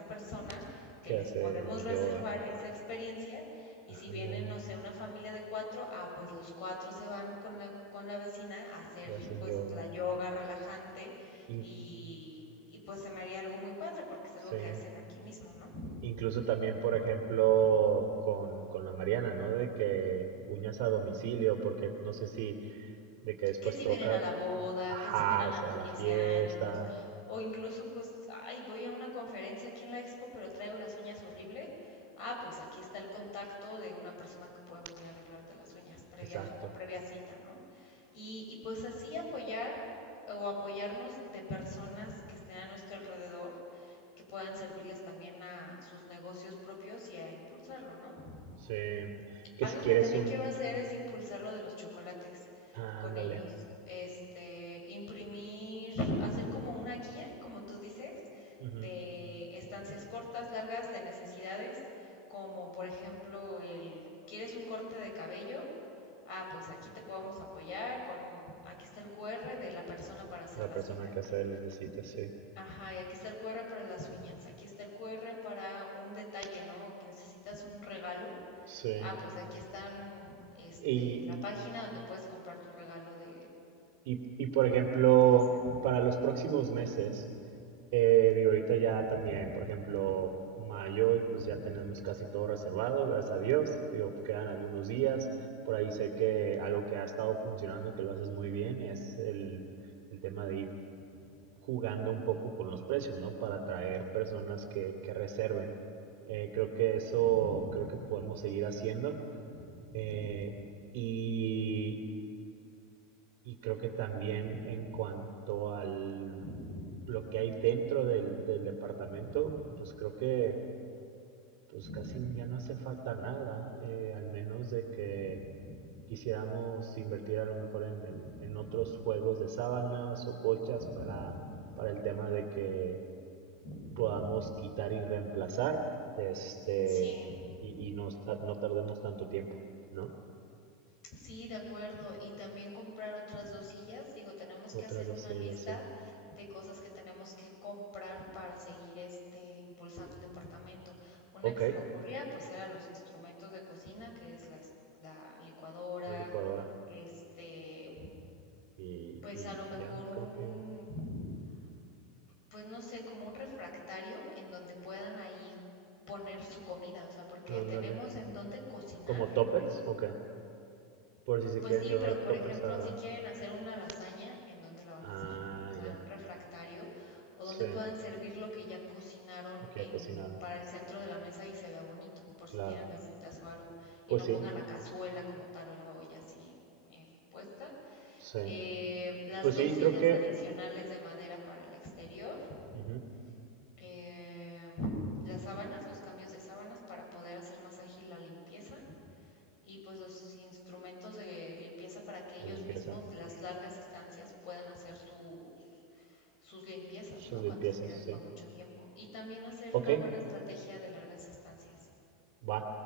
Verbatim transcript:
persona, que eh, hace podemos yoga. reservar esa experiencia y si vienen, no sé, una familia de cuatro, ah, pues los cuatro se van con la, con la vecina a hacer Y hacen pues la yoga. yoga relajante In- y, y pues se me haría algo muy padre porque es algo que sí. hacen aquí mismo, ¿no? Incluso también, por ejemplo, con, con la Mariana, ¿no? De que uñas a domicilio, porque no sé si de que Que después si vienen a la toca, boda, que si ajá, vienen o a sea, la quince años, fiesta. o incluso pues, ay, voy a una conferencia aquí en la expo, pero traigo las uñas horrible. Ah, pues aquí está el contacto de una persona que puede venir a arreglarte las uñas previa, con Exacto. previa cita, ¿no? Y, y pues así apoyar o apoyarnos de personas que estén a nuestro alrededor, que puedan servirles también a sus negocios propios y a impulsarlo, ¿no? Sí. Que si Algo que quieres también quiero un... hacer es impulsar lo de los chocolates Ah, con ándale. ellos. Este, imprimir, hacer como una guía, como tú dices, Ujú. de estancias cortas, largas, de necesidades, como por ejemplo el, ¿quieres un corte de cabello? Ah, pues aquí te podemos apoyar con, aquí está el Q R de la persona para hacer La la persona cita. que hace necesita, sí. Ajá, y aquí está el Q R para las uñas, aquí está el Q R para un detalle, ¿no? Que necesitas un regalo. Sí. Ah, pues aquí están, este, la Y, página donde puedes comprar tu regalo de, Y, y, por de lo que sea. ejemplo, para los próximos meses, eh, digo, ahorita ya también, por ejemplo, mayo, pues ya tenemos casi todo reservado, gracias a Dios. Digo, quedan algunos días. Por ahí sé que algo que ha estado funcionando, que lo haces muy bien, es el, el tema de ir jugando un poco con los precios, ¿no? Para atraer personas que, que reserven. Eh, creo que eso, creo que podemos seguir haciendo. Eh, y y creo que también en cuanto al lo que hay dentro del, del departamento, pues creo que pues casi ya no hace falta nada, eh, al menos de que quisiéramos invertir a lo mejor en, en- en otros juegos de sábanas o colchas para, para el tema de que podamos quitar y reemplazar, Sí, este, y, y no, no tardemos tanto tiempo, ¿no? sí, de acuerdo. Y también comprar otras dos sillas. Digo, tenemos que Otras hacer dos una sillas, sí. lista de cosas que tenemos que comprar para seguir este impulsando el departamento. Una Ok, que se me ocurría, pues eran los instrumentos de cocina, que es la, es- la la licuadora, licuadora. este, Y, pues a lo y ya, mejor creo que un, pues no sé, como un refractario en donde puedan ahí poner su comida, o sea, porque ándale. tenemos en dónde cocinar. ¿Como toppers? Ok. Por si se Pues quieren sí, pero llevar por toppers ejemplo, si a... quieren hacer una lasaña, ¿en dónde la van a hacer? O Ah, sea, ya. un refractario o donde Sí, puedan servir lo que ya cocinaron lo que ya en, cocinaron. para el centro de la mesa y se vea bonito, por si Claro. tienen visitas o algo, y Pues no sí, pongan la cazuela como tal o la olla así eh, puesta. sí. Eh, las Pues dos sí, creo sillas que... adicionales de madera para el exterior, Ujú. eh, las sábanas, los cambios de sábanas para poder hacer más ágil la limpieza y pues los instrumentos de limpieza para que De ellos limpieza. mismos, las largas estancias, puedan hacer sus, sus limpiezas, Sus ¿no? Cuando se limpiezas, queden sí. por mucho tiempo. Y también hacer Ok, una buena estrategia de largas estancias. va.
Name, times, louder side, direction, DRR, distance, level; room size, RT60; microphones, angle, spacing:
voice 1, 0.0-12.4 12.7-16.1 23.6-39.8 40.2-44.0 44.3-48.5 49.6-65.7 66.2-70.8 72.5-83.5 85.1-85.2 89.3-89.5 90.1-90.2 91.5-91.7 107.2-107.7 109.6-110.4 114.6-114.9 116.4-117.0 117.3-117.5 119.1-119.4 121.8-122.4 125.1-125.9 128.1-128.8 130.8-131.8 133.6-134.5 136.9-137.8 141.1-154.7 155.0-156.3 156.9-158.1 159.2-161.3 162.5-165.5 166.1-169.2 171.6-186.6 186.8-192.7 193.8-195.0 195.2-205.5 205.9-211.8, left 2 dB, 50° left, 1 dB, 6.4 m, -43 dB
voice 2, 1.1-2.2 3.9-4.4 9.1-9.8 11.5-11.7 14.5-14.8 16.0-22.9 23.2-24.2 24.9-27.0 36.3-36.7 48.6-50.3 52.7-53.4 58.6-58.9 70.6-72.3 78.7-79.1 80.8-81.2 84.0-85.5 85.8-87.2 87.9-99.6 100.1-100.7 101.6-105.7 106.3-107.8 108.1-109.2 109.9-110.5 110.9-112.0 113.4-116.5 117.1-119.5 119.8-120.6 121.7-125.4 126.1-131.3 131.8-133.0 134.0-135.8 136.2-137.2 137.6-139.5 139.9-140.1 144.7-145.8 151.4-151.8 156.1-156.6 158.8-159.5 159.8-160.6 167.5-168.0 169.1-170.2 171.3-172.1 172.6-172.9 175.0-176.0 177.4-177.8 179.7-180.4 182.5-182.8 184.1-184.4 188.2-188.5 189.4-190.2 192.7-193.1 202.4-203.0 207.2-208.2 209.7-210.0 212.4-212.6, right 10 dB, 65° right, 1 dB, 2.5 m, -33 dB
27.0 x 21.0 x 5.6 m, 2.6 s
supercardioid pair, 160°, 0 cm